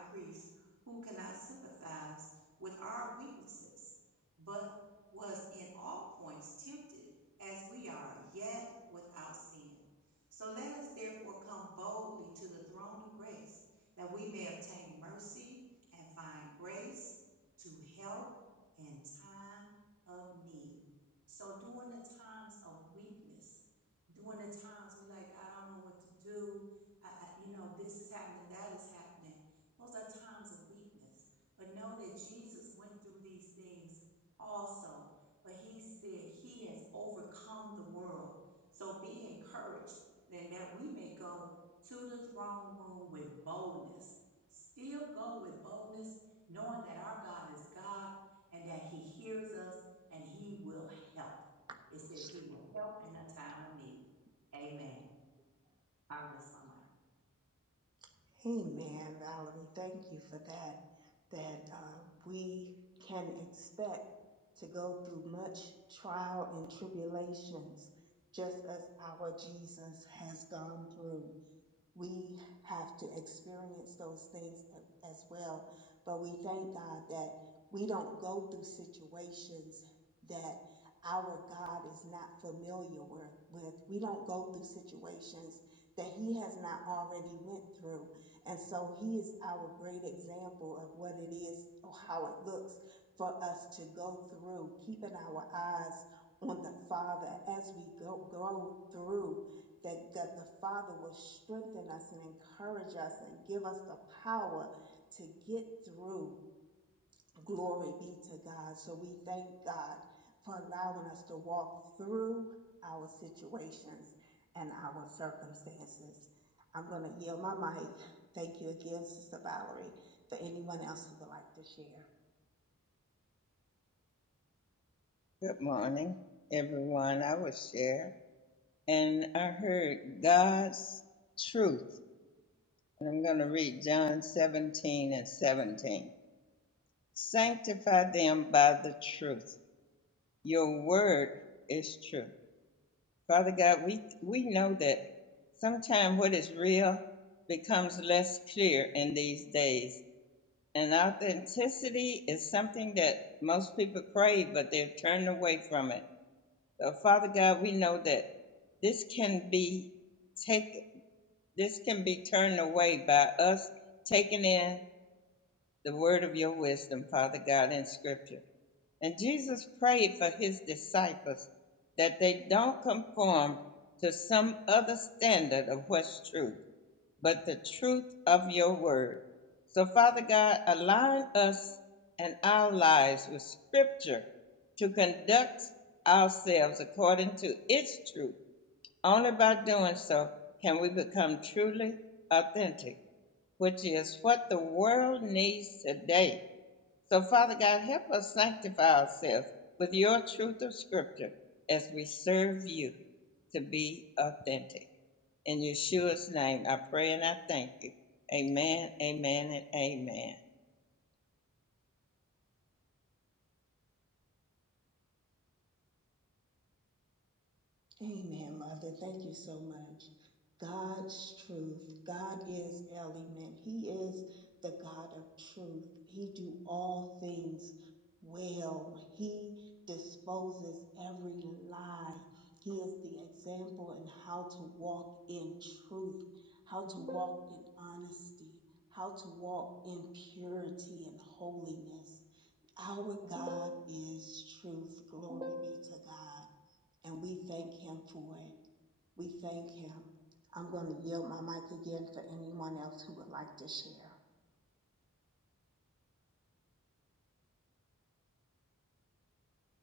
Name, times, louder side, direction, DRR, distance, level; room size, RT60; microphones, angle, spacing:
voice 1, 0.0-2.2 2.6-3.9 4.4-4.7 5.1-7.1 7.4-9.8 10.3-15.6 15.9-17.2 17.6-18.2 18.8-19.7 20.1-20.8 21.3-23.6 24.1-26.6 27.0-29.4 29.8-31.1 31.6-33.9 34.4-35.0 35.4-38.3 38.7-40.0 40.3-41.5 41.8-44.1 44.5-46.1 46.5-48.1 48.5-49.8 50.1-51.3 51.9-54.0 54.5-55.0 56.1-56.8, right 1 dB, 75° right, -5 dB, 2.1 m, -48 dB
voice 2, 58.4-60.8 61.3-64.1 64.6-67.9 68.3-71.3 71.9-77.3 77.7-79.8 80.2-80.6 81.0-91.5 91.8-104.8 105.1-106.4 107.3-110.0 110.4-111.7 112.0-112.6 112.8-116.2 116.7-122.1 218.0-220.3 220.6-227.9 228.2-238.6 238.9-242.5 242.8-246.5 247.0-248.5 249.2-250.1 250.5-254.2, right 1 dB, 20° right, 3 dB, 1.1 m, -44 dB
voice 3, 125.4-126.1 126.5-128.1 128.9-130.9 131.4-131.8 133.0-136.1 137.2-139.4 140.4-141.3 141.7-142.3 143.3-145.0 145.6-147.0 147.5-149.9 150.7-156.0 156.8-158.2 158.8-159.8 160.4-160.8 161.6-163.6 164.1-164.8 165.8-168.4 169.0-171.4 172.0-173.6 174.0-176.6 177.2-179.2 179.7-181.6 182.2-184.2 184.8-185.5 186.1-188.3 189.0-190.3 190.6-192.0 192.3-192.9 193.6-196.4 197.1-199.4 199.8-201.3 201.7-202.9 203.5-204.6 205.5-207.9 208.3-210.4, left 5 dB, 25° left, 15 dB, 0.3 m, -30 dB
13.0 x 9.1 x 3.8 m, 1.3 s
head